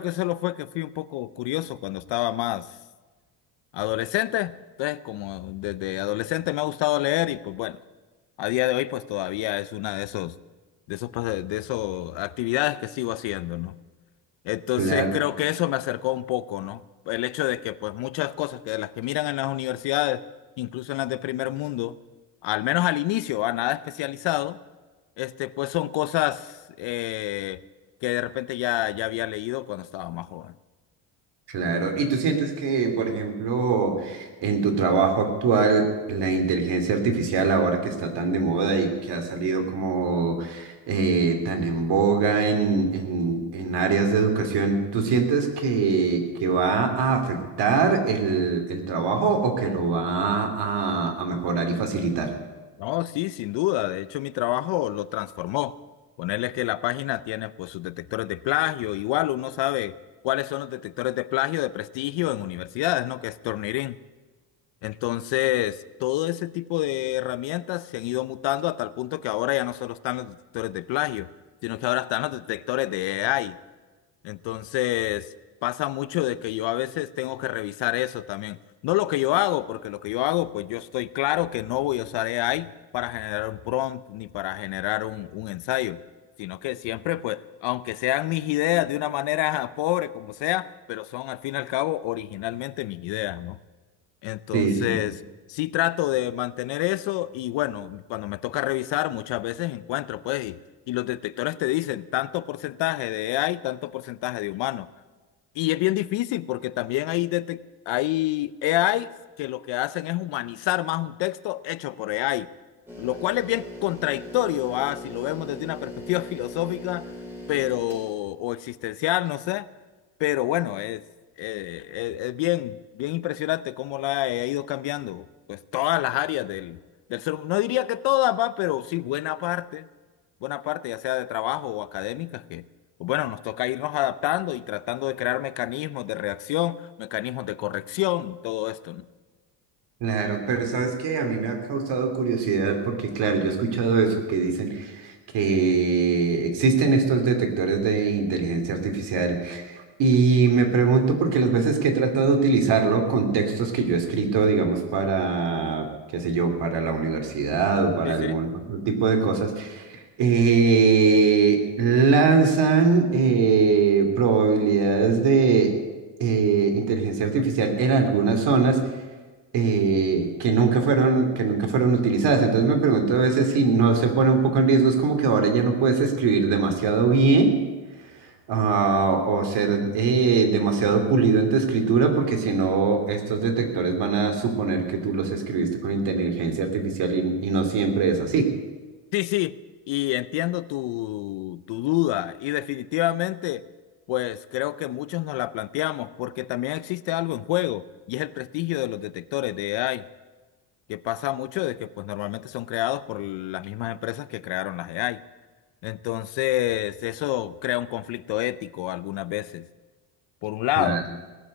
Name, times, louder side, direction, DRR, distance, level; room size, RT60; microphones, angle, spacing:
voice 1, 0.0-2.7 3.7-7.8 8.4-10.4 10.9-13.7 14.4-20.2 20.6-22.0 22.4-24.6 25.2-27.6 28.0-30.5 52.8-55.7 56.2-59.9 60.2-64.0 64.8-71.3 71.6-73.6 74.2-75.3 75.6-78.6 78.8-86.0 86.4-93.6 94.2-95.1 95.5-100.6 100.9-104.9 105.6-109.1 109.4-112.5 113.0-117.1 117.5-119.7 120.2-121.0 121.4-126.8 127.1-129.9 130.4-132.7 133.0-139.0 158.0-158.4 189.1-189.6 189.9-193.6 194.1-200.0 200.9-205.2 205.8-209.7 210.4-211.0, left 16 dB, 70° left, 17 dB, 0.7 m, -27 dB
voice 2, 14.8-15.1 31.5-52.3 94.5-94.9 140.0-155.9 156.1-165.7 166.2-168.9 169.5-177.5 178.5-188.5 210.8-211.0, right 5 dB, 65° right, 5 dB, 2.9 m, -22 dB
sound 1, 112.9-118.1, left 1 dB, 5° right, 4.7 m, -39 dB
18.0 x 7.7 x 9.6 m, 1.3 s
cardioid pair, 105°, 44 cm